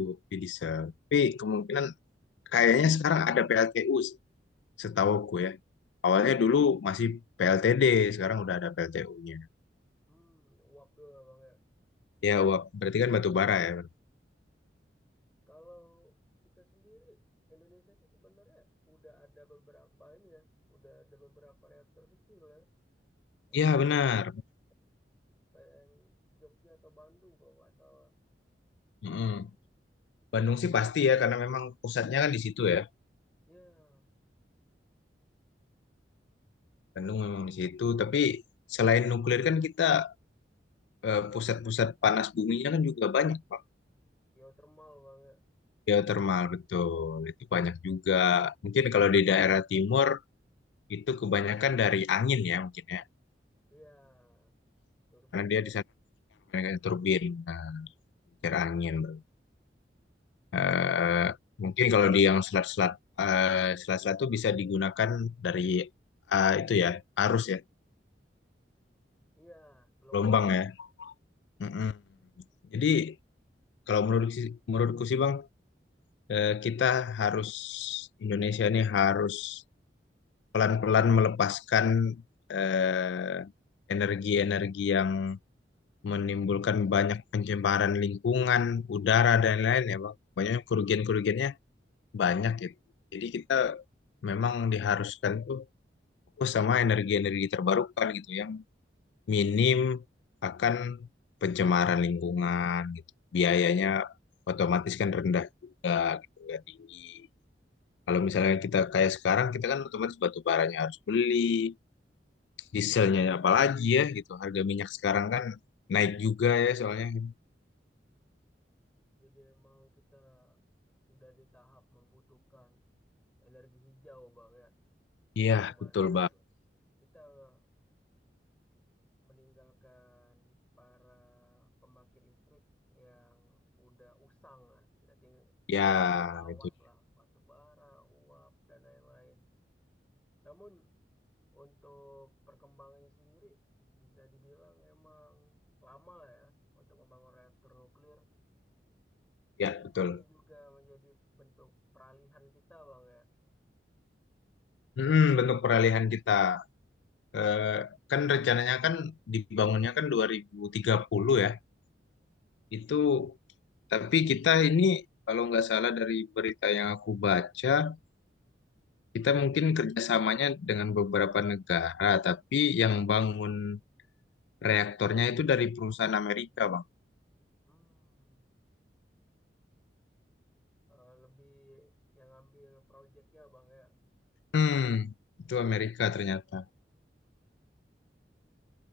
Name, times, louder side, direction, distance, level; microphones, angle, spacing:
voice 1, 0.0-1.9 2.5-4.2 4.8-5.6 6.0-9.5 12.2-13.9 23.5-24.3 29.0-29.5 30.3-32.9 37.0-38.4 38.7-40.1 41.0-43.6 45.9-50.2 50.9-53.0 55.3-55.7 56.5-57.9 58.4-59.2 60.5-65.9 66.3-67.6 70.1-70.7 71.0-71.1 71.6-72.0 72.7-73.2 73.9-75.5 76.3-79.6 80.5-82.2 82.5-83.5 83.9-85.4 86.0-91.5 92.1-92.7 93.1-93.8 94.2-95.6 96.4-98.6 99.3-100.0 100.4-101.1 101.4-103.0 103.3-104.1 104.5-105.5 105.8-106.6 106.9-107.2 108.1-111.7 112.7-115.6 115.9-117.3 125.4-126.3 135.7-136.4 149.6-150.2 155.0-156.6 157.3-161.6 162.7-163.3 163.9-168.0 169.1-173.8 174.6-176.8 184.5-185.1 185.5-186.6, left 7 dB, 80° left, 0.3 m, -27 dB
voice 2, 10.1-11.6 15.5-16.2 16.4-17.2 17.5-22.7 25.5-28.1 33.5-34.1 44.3-45.4 53.7-54.5 55.1-55.7 69.4-70.6 119.2-120.6 121.1-122.8 123.4-124.7 125.6-126.4 127.0-127.6 129.2-135.5 136.0-139.5 140.4-140.9 141.5-143.6 144.0-148.3 150.0-153.3 177.6-178.5 180.9-183.9 187.2-187.4, equal, 5° left, 5.7 m, -59 dB
head